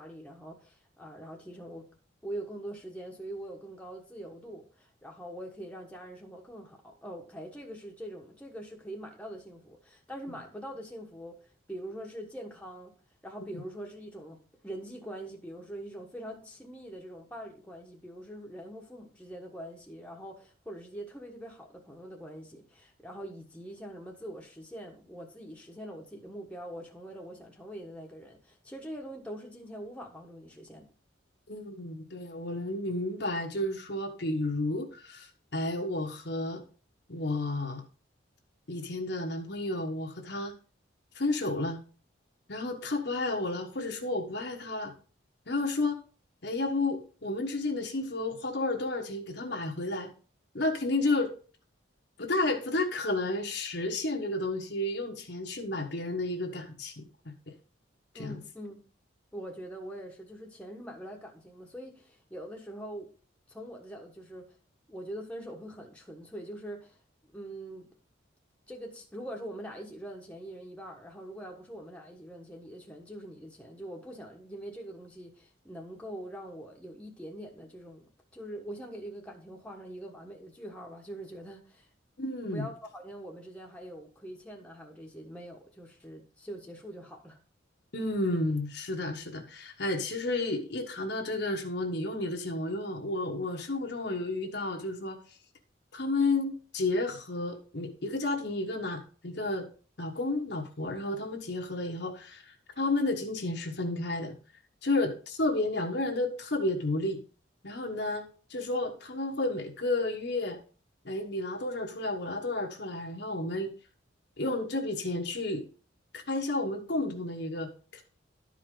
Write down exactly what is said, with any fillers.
力，然后呃，然后提升我我有更多时间，所以我有更高的自由度，然后我也可以让家人生活更好。OK， 这个是这种这个是可以买到的幸福，但是买不到的幸福，比如说是健康，然后比如说是一种人际关系，比如说一种非常亲密的这种伴侣关系，比如是人和父母之间的关系，然后或者是一些特别特别好的朋友的关系，然后以及像什么自我实现，我自己实现了我自己的目标，我成为了我想成为的那个人，其实这些东西都是金钱无法帮助你实现的。嗯，对，我能明白，就是说，比如，哎，我和我以前的男朋友，我和他分手了，然后他不爱我了，或者说我不爱他了，然后说，哎，要不我们之间的幸福花多少多少钱给他买回来，那肯定就不太不太可能实现这个东西，用钱去买别人的一个感情，对，这样子。嗯嗯，我觉得我也是，就是钱是买不来感情的，所以有的时候从我的角度就是，我觉得分手会很纯粹，就是嗯，这个如果是我们俩一起赚的钱，一人一半儿，然后如果要不是我们俩一起赚的钱，你的钱就是你的钱，就我不想因为这个东西能够让我有一点点的这种，就是我想给这个感情画上一个完美的句号吧，就是觉得不要嗯。说好像我们之间还有亏欠呢，还有这些没有，就是就结束就好了。嗯，是的，是的，哎，其实一一谈到这个什么，你用你的钱，我用我，我生活中我有遇到，就是说，他们结合你一个家庭，一个男一个老公老婆，然后他们结合了以后，他们的金钱是分开的，就是特别两个人都特别独立，然后呢，就说他们会每个月，哎，你拿多少出来，我拿多少出来，然后我们用这笔钱去开销我们共同的一个。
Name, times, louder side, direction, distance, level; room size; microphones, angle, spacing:
voice 1, 0.0-1.9 2.2-11.3 11.7-12.9 13.2-30.9 58.1-58.8 59.3-63.1 63.5-64.6 64.9-67.0 67.2-67.9 68.7-81.9 82.4-87.4, right 1 dB, 5° left, 1.3 m, -43 dB
voice 2, 31.5-36.6 37.1-37.8 38.7-40.5 41.1-41.8 42.5-44.9 45.5-46.0 46.4-50.1 50.5-51.3 52.2-57.5 58.1-58.4 82.2-82.6 87.9-95.2 95.9-99.7 100.0-102.4 102.8-104.4 104.8-107.2 107.6-110.6 111.0-113.7 114.4-115.6 116.3-118.0, left 2 dB, 60° left, 1.3 m, -31 dB
12.0 x 5.0 x 3.8 m
head